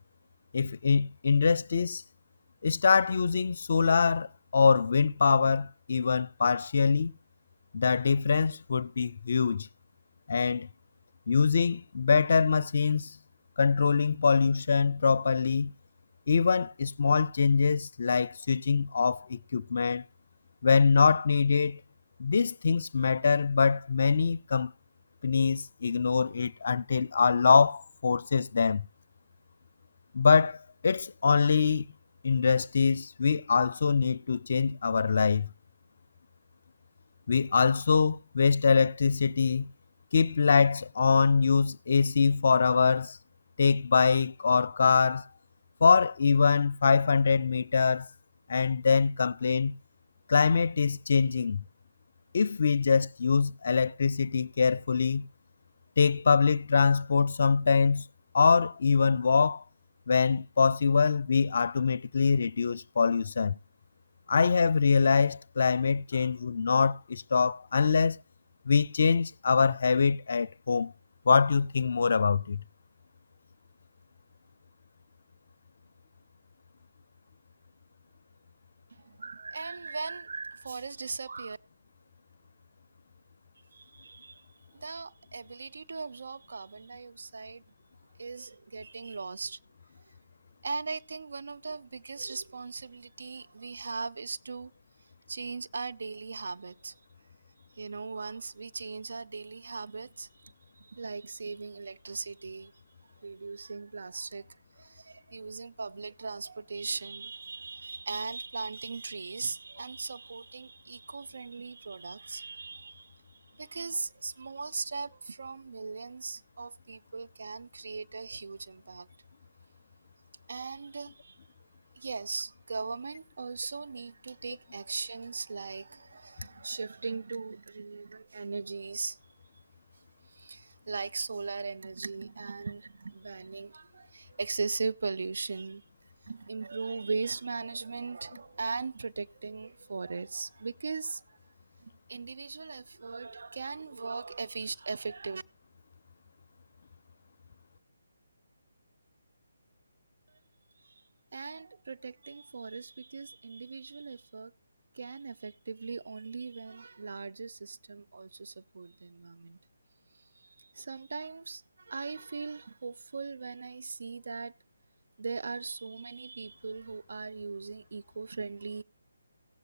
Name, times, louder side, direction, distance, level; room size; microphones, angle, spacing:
voice 1, 0.5-2.0 2.6-7.1 7.7-9.7 10.3-10.7 11.3-13.2 13.6-15.7 16.3-20.0 20.6-21.8 22.2-24.7 25.2-28.8 30.1-30.6 30.8-31.9 32.2-35.5 37.3-39.7 40.1-43.2 43.6-45.3 45.8-48.1 48.5-49.8 50.3-51.6 52.3-55.3 56.0-58.1 58.3-59.6 60.1-63.6 64.3-68.2 68.7-70.9 71.3-72.6, left 5 dB, 50° left, 0.5 m, -24 dB
voice 2, 79.0-81.6 83.7-84.4 84.7-87.6 88.2-89.6 90.6-94.7 95.3-96.9 97.8-102.7 103.2-104.4 104.8-119.1 120.5-121.4 122.0-129.2 130.3-135.8 136.3-141.2 141.8-145.4 151.3-154.5 154.9-159.6 160.4-164.5 165.2-168.8, right 4 dB, 60° right, 0.7 m, -38 dB
17.5 x 7.9 x 2.4 m
figure-of-eight pair, 150°, 0 cm